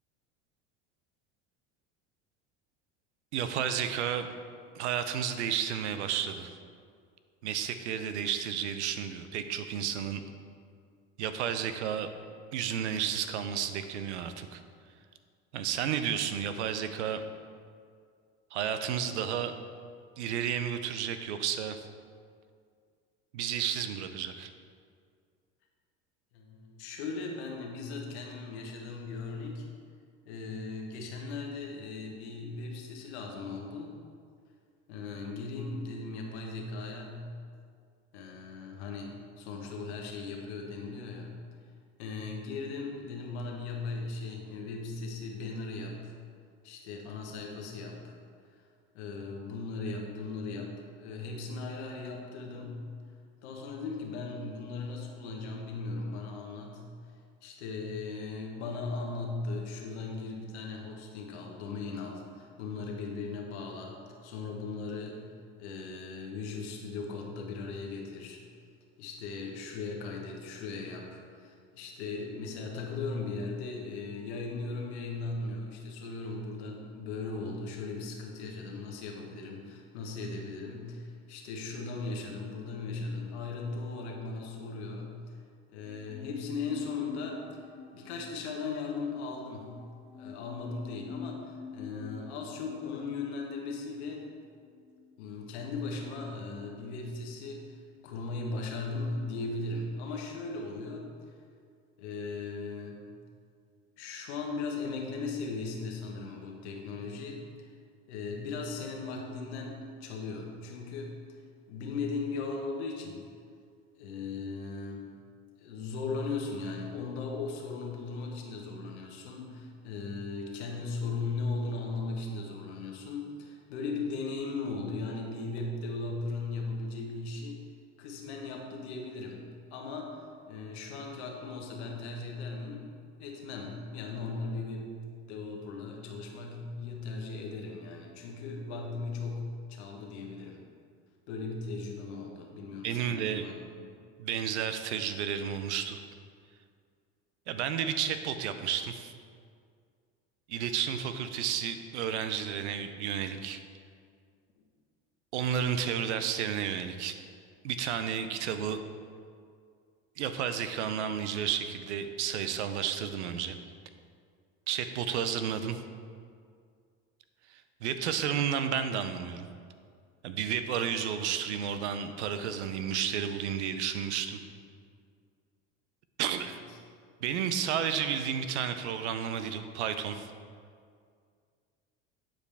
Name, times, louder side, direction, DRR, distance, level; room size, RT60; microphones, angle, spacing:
voice 1, 3.3-4.3 4.7-6.5 7.4-10.2 11.2-12.1 12.5-14.6 15.5-17.2 18.5-19.5 20.2-21.8 23.3-24.5 142.8-143.4 144.2-146.0 147.5-149.1 150.5-153.6 155.3-157.2 157.6-158.8 160.2-163.6 164.7-165.8 167.5-169.5 170.2-174.4 176.2-176.6 177.2-180.3, right 8 dB, 90° right, 9 dB, 0.6 m, -32 dB
voice 2, 26.3-29.7 30.3-33.9 34.9-37.3 38.1-41.3 42.0-46.1 46.6-48.1 48.5-48.6 48.9-52.8 53.4-56.9 57.4-65.2 65.6-68.4 69.0-85.4 85.7-87.4 87.9-89.7 90.2-94.3 95.2-101.4 102.0-103.1 104.0-107.7 108.1-111.1 111.7-113.2 114.0-115.1 115.6-127.6 128.0-129.4 129.7-132.8 133.2-134.9 135.3-139.4 139.7-140.6 141.3-143.9 176.7-176.8, left 3 dB, 80° left, 1 dB, 1.2 m, -38 dB
sound 1, 85.8-95.1 95.4-95.5, left 6 dB, 20° left, 0.6 m, -48 dB
8.9 x 5.0 x 3.4 m, 2.1 s
hypercardioid pair, 85°, 33 cm